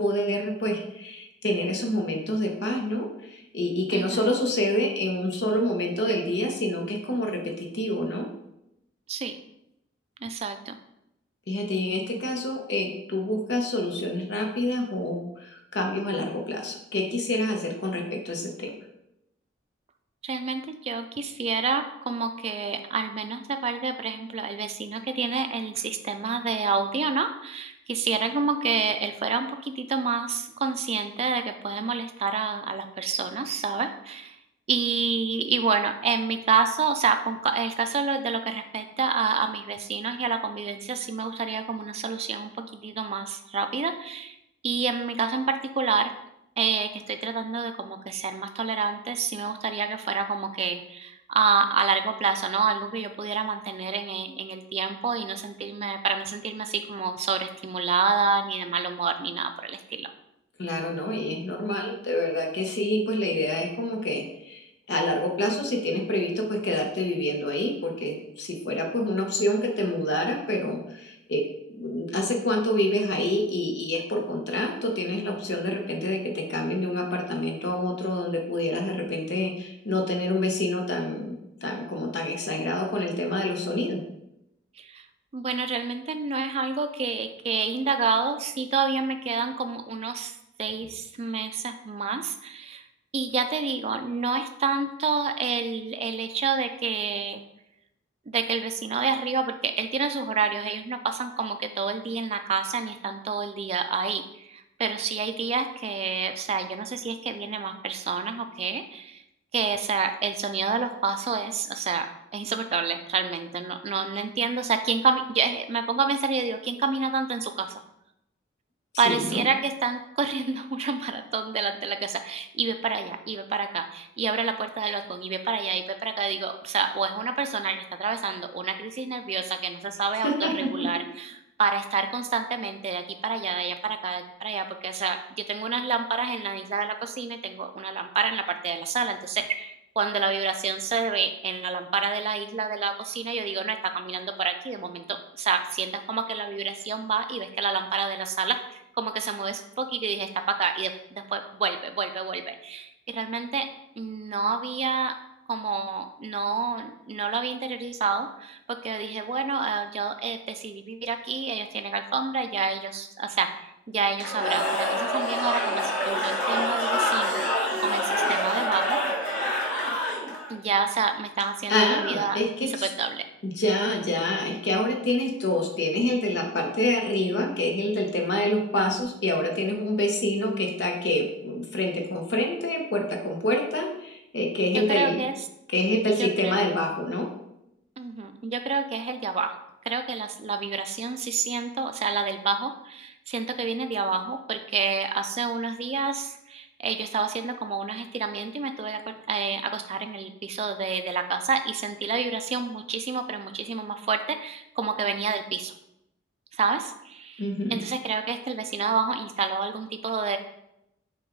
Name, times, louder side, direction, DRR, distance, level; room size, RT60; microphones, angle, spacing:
voice 1, 0.0-8.3 11.5-18.7 60.6-71.4 71.8-84.0 119.1-119.4 130.2-130.9 171.7-172.9 173.4-185.2 185.7-187.3 207.4-207.8, left 1 dB, 60° left, 3 dB, 0.8 m, -27 dB
voice 2, 3.9-4.2 9.1-9.4 10.2-10.8 20.2-34.4 34.7-44.3 44.6-46.1 46.6-60.1 84.8-85.0 85.3-90.3 90.6-92.8 93.1-97.4 98.3-109.2 109.5-117.8 119.0-153.7 154.0-155.1 155.5-169.0 170.5-173.2 184.7-185.3 186.2-186.6 188.0-189.5 189.9-205.7 206.5-207.4 207.7-210.4, right 5 dB, 30° right, 9 dB, 0.3 m, -28 dB
Cheering / Crowd, 164.2-170.5, equal, 40° left, 1.1 m, -26 dB
5.9 x 2.3 x 3.7 m, 0.82 s
head